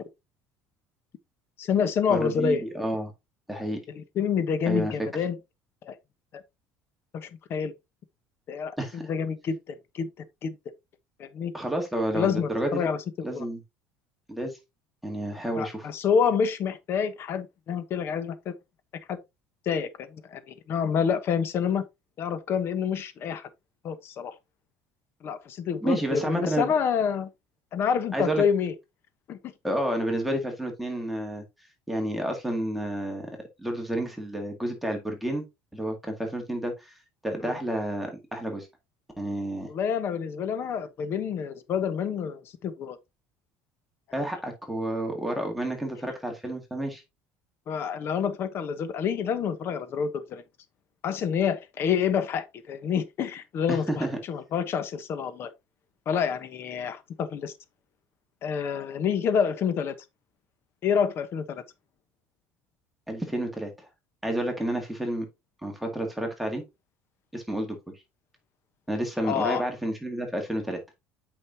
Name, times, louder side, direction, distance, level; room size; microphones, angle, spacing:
voice 1, 1.6-2.6 3.9-5.4 5.8-5.9 6.3-6.4 7.1-7.7 8.5-10.1 10.4-10.6 11.2-11.5 12.1-13.0 13.3-13.4 15.5-18.5 19.1-19.2 19.6-21.8 22.2-23.5 23.8-24.3 25.2-27.3 27.7-28.7 29.3-29.4 37.4-37.6 39.7-43.0 47.7-50.4 51.0-55.5 56.1-57.5 58.4-59.9 60.8-61.6 69.2-69.6, left 7 dB, 45° left, 1.1 m, -28 dB
voice 2, 2.1-3.1 3.5-3.8 4.7-4.9 8.8-9.1 11.5-12.9 13.2-13.6 14.3-14.6 15.0-15.9 25.8-26.7 28.1-28.4 29.6-31.4 31.9-33.3 33.6-35.4 35.7-36.9 37.2-38.7 39.2-39.7 44.1-47.0 53.7-54.2 63.1-63.9 64.2-65.3 65.6-66.6 67.3-67.8 68.9-70.8, right 1 dB, ahead, 2.0 m, -30 dB
8.2 x 5.3 x 2.8 m
cardioid pair, 125°, 5 cm